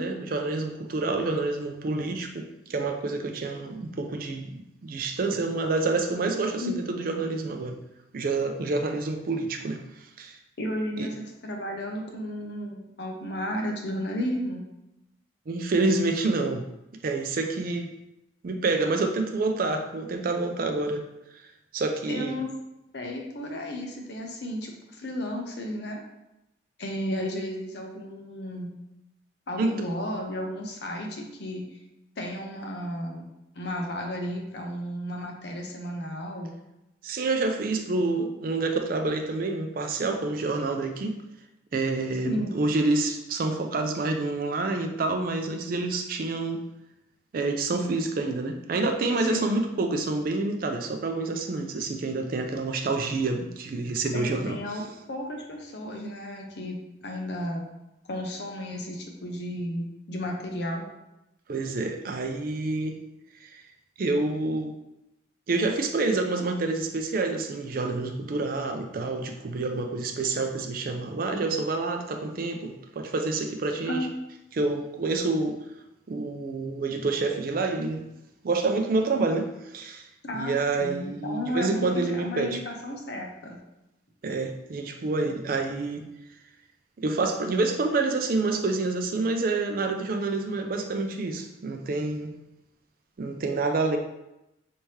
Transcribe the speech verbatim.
né? Jornalismo cultural, jornalismo político, que é uma coisa que eu tinha um pouco de distância, é uma das áreas que eu mais gosto assim dentro do jornalismo agora, o jornalismo político, né? E hoje em dia você está trabalhando com alguma área de jornalismo? Infelizmente não. É isso aqui me pega, mas eu tento voltar, vou tentar voltar agora. Só que... Eu não sei por aí, se tem assim, tipo freelancer, né? É, às vezes algum, algum blog, algum site que tenha uma, uma vaga ali para uma matéria semanal. Sim, eu já fiz para um lugar que eu trabalhei também, um parcial, para o jornal daqui. É, hoje eles são focados mais no online e tal, mas antes eles tinham é, edição física ainda, né? Ainda tem, mas eles são muito poucos, são bem limitados, só para alguns assinantes, assim, que ainda tem aquela nostalgia de receber o jornal. Tem poucas pessoas, né, que ainda consomem esse tipo de, de material. Pois é, aí eu... Eu já fiz para eles algumas matérias especiais, assim, de jornalismo cultural e tal, de cobrir alguma coisa especial que eles me chamavam. Ah, Jefferson, vai lá, tu tá com tempo, tu pode fazer isso aqui pra gente. Que eu conheço o, o editor-chefe de lá e ele gosta muito do meu trabalho, né? Ah, e aí, então, de vez em quando ele me pede. Certa. É, a gente voa aí. Aí eu faço de vez em quando pra eles, assim, umas coisinhas assim, mas é, na área do jornalismo é basicamente isso. Não tem, não tem nada além.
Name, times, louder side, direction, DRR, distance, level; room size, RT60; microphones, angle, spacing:
voice 1, 0.0-7.8 8.1-10.4 11.0-11.1 15.5-16.6 17.0-17.9 18.4-21.1 21.7-22.4 29.6-29.7 37.0-41.2 41.7-46.6 47.3-54.6 61.5-63.0 63.4-63.6 64.0-64.7 65.5-74.1 74.5-75.6 76.1-78.1 78.4-80.1 80.3-82.6 84.2-86.0 87.0-92.3 93.2-94.0, right 3 dB, 50° right, 5 dB, 0.4 m, -28 dB
voice 2, 10.6-11.1 11.4-14.7 22.1-22.5 22.9-26.0 26.8-28.7 29.5-31.7 32.2-33.2 33.5-36.5 42.2-42.5 49.3-49.6 54.1-57.7 58.1-60.9 73.8-74.1 80.2-83.6, equal, 60° left, 1 dB, 0.6 m, -33 dB
3.4 x 2.8 x 3.1 m, 0.91 s
head